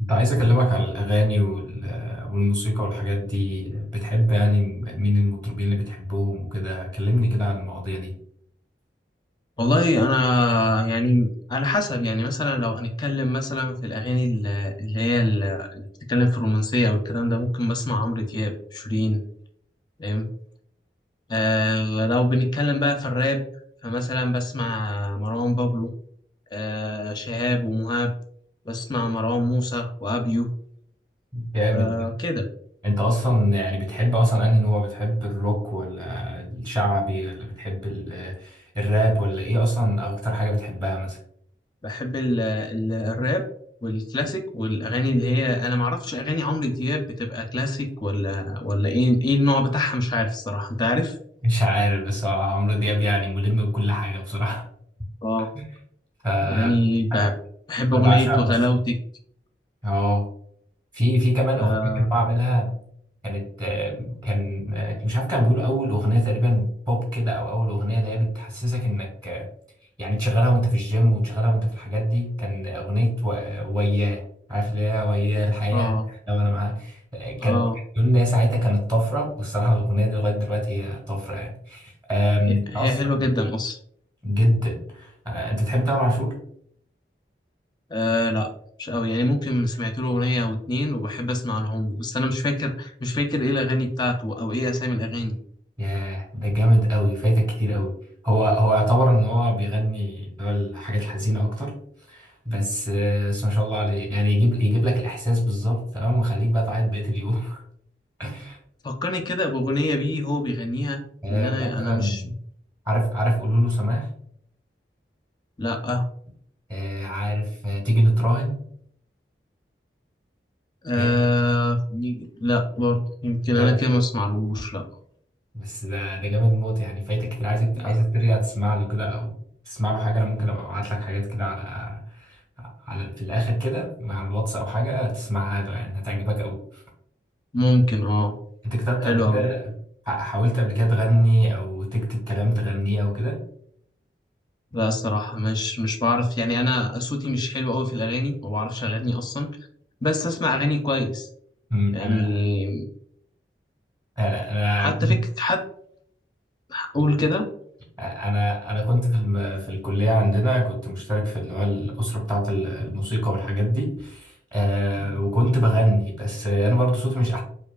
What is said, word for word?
كنت عايز أكلمك عن الأغاني وال- والموسيقى والحاجات دي. بتحب يعني مين المطربين اللي بتحبهم وكده؟ كلمني كده عن المواضيع دي. والله انا يعني على حسب، يعني مثلا لو هنتكلم مثلا في الاغاني ال- اللي هي ال- اللي بتتكلم في الرومانسيه او الكلام ده، ممكن بسمع عمرو دياب، شيرين، فاهم؟ آه لو بنتكلم بقى في الراب، فمثلا بسمع مروان بابلو، آه شهاب ومهاب، بسمع مروان موسى وابيو، جامد ده. آه كده. أنت أصلا يعني بتحب أصلا أنهي نوع؟ بتحب الروك ولا الشعبي ولا بتحب ال- الراب ولا إيه أصلا أكتر حاجة بتحبها مثلا؟ بحب ال ال الراب والكلاسيك والاغاني اللي هي انا ما اعرفش اغاني عمرو دياب بتبقى كلاسيك ولا ولا ايه ايه النوع بتاعها، مش عارف الصراحه، انت عارف؟ مش عارف، بس هو عمرو دياب يعني ملم بكل حاجة بصراحة. اه ف يعني ب- بحب أنا اغنيه بعشقه أصلا. وغلاوتك. أه، في في كمان أغنية كان آه بعملها. كانت آه، كان آه، مش عارف، كان بيقولوا اول اغنيه تقريبا بوب كده، او اول اغنيه اللي هي بتحسسك انك آه، يعني تشغلها وانت في الجيم وتشغلها وانت في الحاجات دي. كان اغنيه و- وياه، عارف اللي هي وياه الحياه اه لو انا معاه. آه، كانت اه بيقولوا ان هي ساعتها كانت طفره، والصراحه الاغنيه دي لغايه دلوقتي هي طفره يعني. هي آم، هي اصلا حلوه جدا اصلا. جدا. آه، انت تحب تامر عاشور؟ آه لا، مش قوي يعني، ممكن سمعت له اغنيه او اتنين وبحب اسمع لهم، بس انا مش فاكر مش فاكر ايه الاغاني بتاعته او ايه اسامي الاغاني. ياه، ده جامد قوي، فايتك كتير قوي. هو هو يعتبر ان هو بيغني اللي هو الحاجات الحزينه اكتر. بس بس ما شاء الله عليه، يعني يجيب يجيب لك الاحساس بالظبط تمام، ويخليك بقى تعيط بقيه اليوم. فكرني كده باغنيه بيه هو بيغنيها، لان آه، انا انا مثلا مش. عارف عارف قولوا له سماح. لا آه. آه، عارف آه، تيجي نتراهن. هي دي. آه لا برضه يمكن انا كده ما اسمعلوش، لا. بس ده ده جامد موت يعني، فايتك كتير. عايزك لا عايزك ترجع تسمع له كده، او تسمع له حاجه. انا ممكن ابقى ابعت لك حاجات كده على على في الاخر كده مع الواتس او حاجه تسمعها له، يعني هتعجبك قوي. ممكن اه. انت كتبت قبل حلو أوي. كده؟ ح- حاولت قبل كده تغني او تكتب كلام تغنيه او كده؟ لا الصراحة مش مش بعرف، يعني أنا صوتي مش حلو أوي في الأغاني، ما بعرفش أغني أصلا، بس أسمع أغاني كويس مم، يعني. انا انا حتى فكرة حتى أقول كده. انا انا كنت في الم... في الكليه عندنا، كنت مشترك في اللي هو الاسره بتاعه ال- الموسيقى والحاجات دي. آه وكنت بغني، بس انا برضو صوتي مش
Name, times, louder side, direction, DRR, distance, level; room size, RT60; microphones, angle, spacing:
voice 1, 0.0-8.1 31.3-32.1 32.8-41.2 51.4-54.6 55.5-55.7 56.2-56.7 57.1-57.3 57.9-58.6 59.8-60.2 60.9-62.8 63.2-69.5 70.0-74.2 74.5-77.6 77.9-83.3 84.2-86.4 95.8-97.9 98.2-101.7 102.1-107.6 108.2-108.6 111.2-112.4 112.9-114.1 116.7-118.6 120.9-121.3 123.5-123.8 125.5-129.3 129.7-136.8 138.6-139.8 140.0-143.4 151.7-152.4 154.2-155.2 158.0-167.4, equal, 25° right, -2 dB, 0.9 m, -23 dB
voice 2, 9.6-19.2 20.0-20.3 21.3-23.4 23.8-25.9 26.5-28.1 28.7-30.5 31.7-32.4 41.8-43.4 43.8-51.2 55.2-55.5 56.4-57.3 57.7-59.0 61.5-62.1 75.7-76.1 77.4-77.8 82.5-83.8 87.9-88.5 88.8-95.4 108.8-111.0 111.3-112.2 115.6-116.0 120.8-124.8 127.7-127.9 132.9-133.0 137.5-138.3 139.1-139.4 144.7-149.5 150.0-151.3 151.9-152.9 154.8-155.6 156.7-157.5, left 1 dB, 25° left, 5 dB, 0.4 m, -24 dB
4.8 x 2.5 x 2.3 m, 0.68 s
head